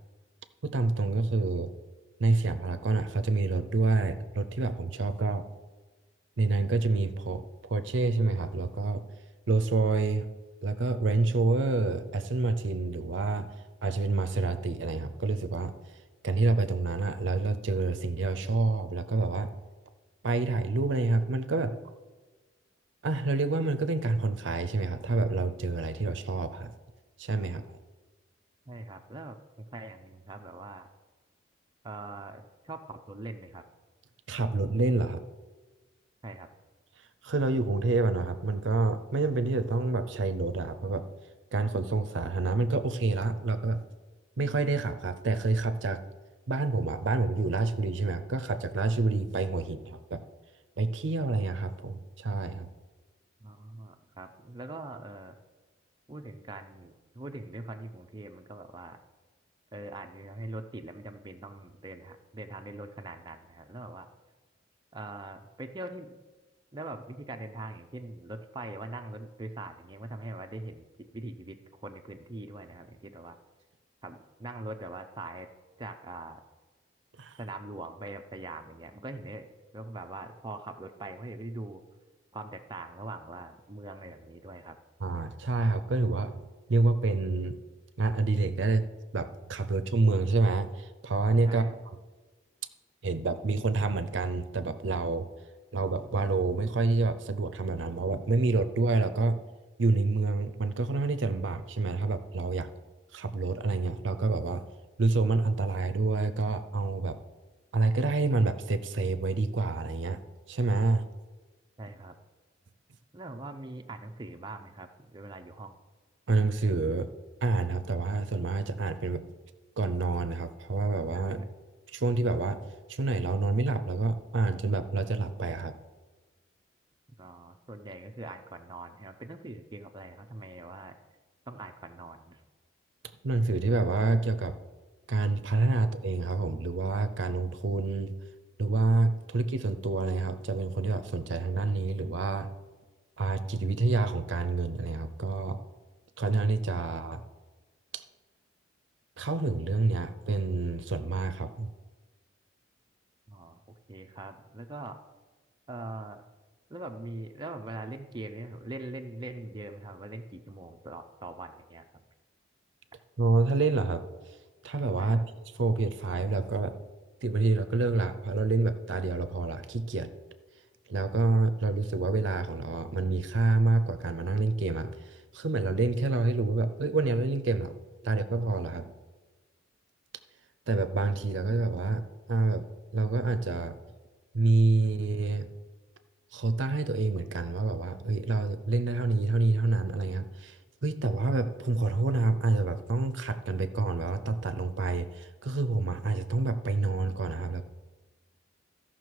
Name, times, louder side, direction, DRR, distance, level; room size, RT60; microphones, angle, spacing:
voice 1, 0.6-1.7 2.2-5.4 6.4-9.0 9.5-10.3 10.6-13.6 13.8-15.7 16.2-19.5 20.2-21.7 23.0-26.7 27.2-27.6 34.3-35.2 37.2-41.0 41.5-43.8 44.4-46.0 46.5-50.2 50.8-52.7 77.2-77.3 85.0-86.3 86.7-87.6 88.0-91.6 93.0-95.3 95.7-99.4 99.8-102.7 103.1-104.6 105.0-107.2 107.7-110.2 110.5-111.0 116.3-117.1 117.4-119.3 119.8-121.4 121.9-122.6 122.9-125.8 133.2-134.5 135.1-138.1 138.6-142.5 143.2-145.6 146.2-147.2 147.9-148.0 149.2-151.7 163.2-164.0 164.6-165.2 165.6-166.7 167.2-170.1 170.9-177.7 178.0-178.9 180.7-182.7 182.9-183.8 184.3-185.5 186.3-197.6, right 3 dB, 70° right, 11 dB, 0.6 m, -28 dB
voice 2, 28.7-30.9 31.8-33.6 36.2-36.5 53.4-55.4 56.1-59.0 59.7-64.1 64.9-66.2 66.7-73.4 74.0-75.5 75.8-76.4 77.4-81.8 82.3-84.8 91.4-91.8 111.8-112.2 113.1-115.8 121.3-121.5 127.2-131.0 131.5-132.4 153.3-153.6 153.9-155.0 155.7-156.2 156.7-161.9 165.0-165.2, right 2 dB, 25° right, 5 dB, 0.5 m, -42 dB
14.0 x 5.9 x 4.7 m, 1.3 s
head